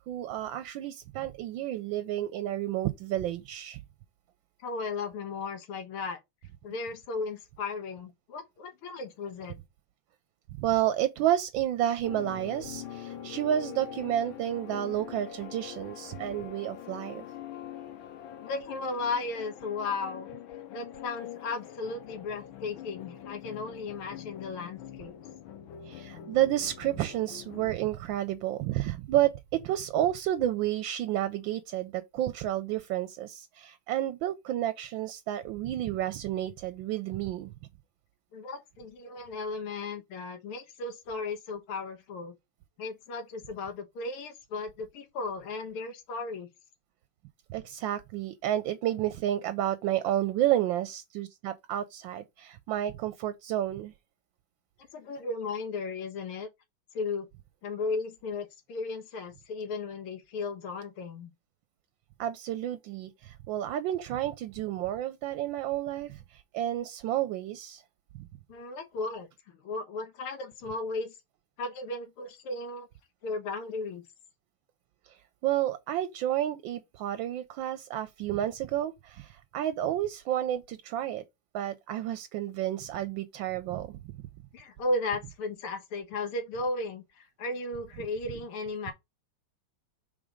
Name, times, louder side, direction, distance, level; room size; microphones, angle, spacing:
voice 1, 0.1-3.8 10.6-17.3 25.8-37.5 47.5-53.9 62.2-67.8 68.2-68.3 75.0-81.2 81.5-84.0, right 12 dB, 75° right, 1.2 m, -31 dB
voice 2, 4.6-6.2 6.6-9.5 18.4-20.3 20.7-25.2 38.3-42.4 42.8-46.5 54.8-56.5 56.9-57.3 57.6-61.3 68.5-71.2 71.6-72.9 73.2-74.0 84.5-88.9, left 3 dB, 90° left, 2.0 m, -35 dB
sound 1, 12.0-27.7, left 10 dB, 75° left, 1.5 m, -44 dB
4.9 x 3.8 x 5.0 m
omnidirectional pair, 2.3 m